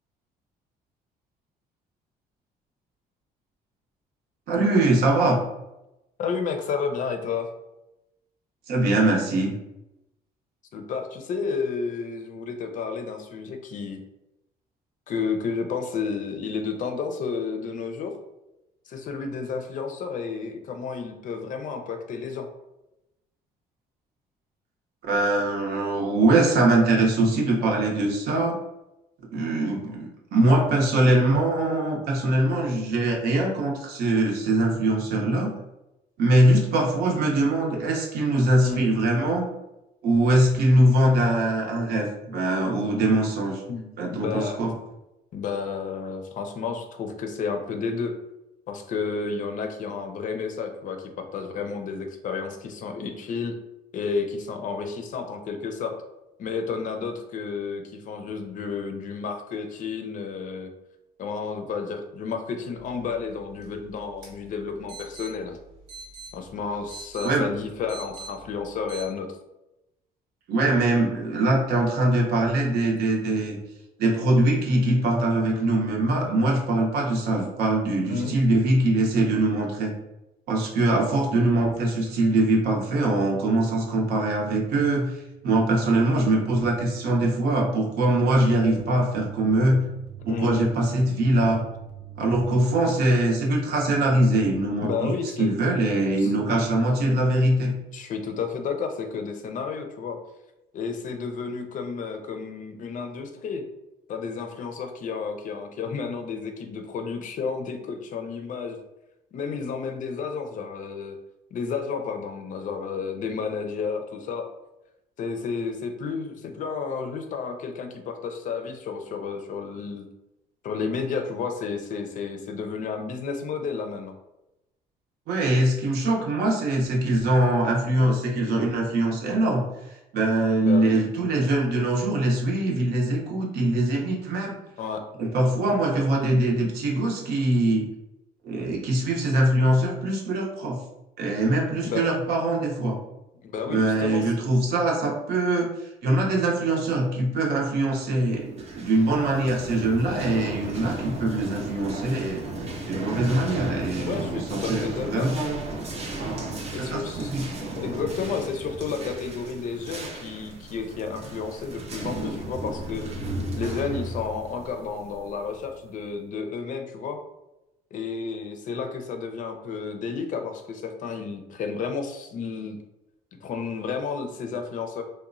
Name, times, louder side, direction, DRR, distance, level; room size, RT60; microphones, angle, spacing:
voice 1, 4.5-5.4 8.7-9.5 25.0-28.6 29.3-35.5 36.2-39.5 40.0-43.6 44.0-44.7 67.2-67.5 70.5-73.6 74.0-79.9 80.5-89.8 90.3-91.6 92.2-97.7 125.3-134.5 135.2-137.9 138.4-140.8 141.2-143.0 143.7-145.7 146.0-152.4 152.9-155.6 156.8-157.5, right 1 dB, 70° right, -1 dB, 0.8 m, -22 dB
voice 2, 6.2-7.5 10.7-14.0 15.1-18.2 18.9-22.5 38.6-38.9 43.7-44.6 45.3-48.1 48.7-53.6 53.9-56.0 56.4-60.7 61.2-65.6 66.3-69.4 78.1-78.3 90.3-90.7 94.8-95.6 96.2-96.3 97.9-100.2 100.7-103.6 104.1-108.8 109.3-111.2 111.5-114.5 115.2-120.1 120.6-124.1 130.6-130.9 134.8-135.0 141.8-142.1 143.4-144.2 154.0-155.3 156.7-157.3 157.7-163.1 163.5-167.2 167.9-172.8 173.4-175.0, left 5 dB, 50° left, 6 dB, 0.5 m, -31 dB
sound 1, 62.8-69.1, right 3 dB, 85° right, 1.2 m, -45 dB
sound 2, 85.2-95.9, right 5 dB, 5° right, 0.8 m, -43 dB
Person Pushing Cart down hallway, 148.4-165.8, right 2 dB, 40° right, 0.6 m, -34 dB
2.9 x 2.1 x 2.5 m, 0.91 s
cardioid pair, 110°, 17 cm